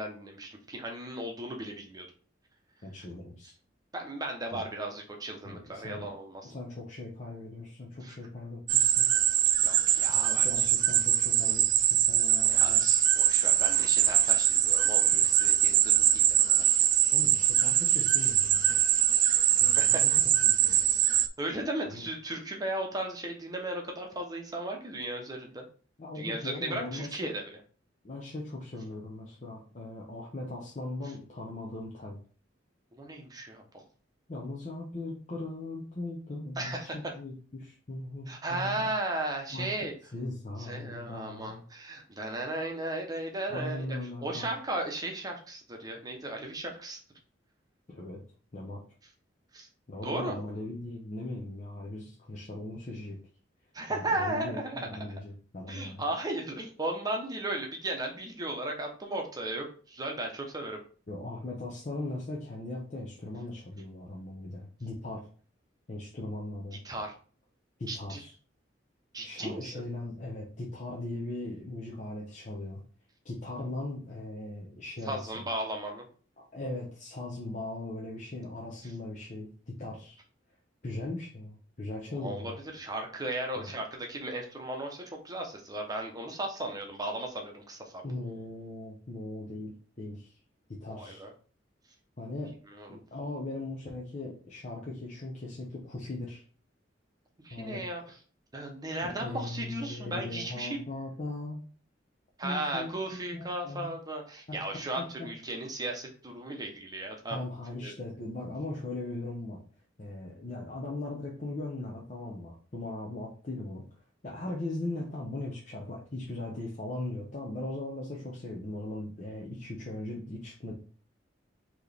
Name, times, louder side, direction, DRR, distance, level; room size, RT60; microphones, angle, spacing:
voice 1, 0.0-2.1 3.9-6.5 8.0-8.1 9.6-10.6 12.5-16.7 19.7-20.0 21.4-25.6 26.2-27.4 32.9-33.8 36.6-37.0 38.3-39.9 40.6-47.0 49.5-49.7 50.0-50.4 53.7-55.1 55.7-60.8 66.8-67.1 67.9-68.2 69.1-69.8 75.1-76.1 82.2-87.9 90.9-91.3 92.7-92.9 97.4-98.0 98.5-100.8 102.4-107.4 107.8-107.9, right 1 dB, 20° right, 2 dB, 0.8 m, -36 dB
voice 2, 2.8-3.5 4.5-4.6 5.4-6.1 6.4-9.1 10.1-12.9 17.1-18.8 19.6-20.8 21.8-22.1 26.0-27.3 28.0-32.2 34.3-38.9 39.5-39.7 40.1-41.6 43.5-44.5 47.9-48.2 48.5-48.8 49.9-53.2 53.9-56.0 61.1-65.3 65.9-66.8 67.8-68.3 69.2-72.8 73.2-75.5 76.4-80.2 80.8-82.6 83.6-83.7 88.0-90.4 90.8-91.3 92.2-92.5 92.9-96.4 97.5-97.8 99.0-101.6 102.4-102.9 103.3-103.9 104.5-104.6 105.0-105.3 107.3-109.6 110.0-113.9 114.2-120.7, left 2 dB, 40° left, -3 dB, 0.8 m, -39 dB
sound 1, 8.7-21.3, right 11 dB, 45° right, 0.3 m, -23 dB
4.4 x 3.0 x 3.4 m, 0.41 s
head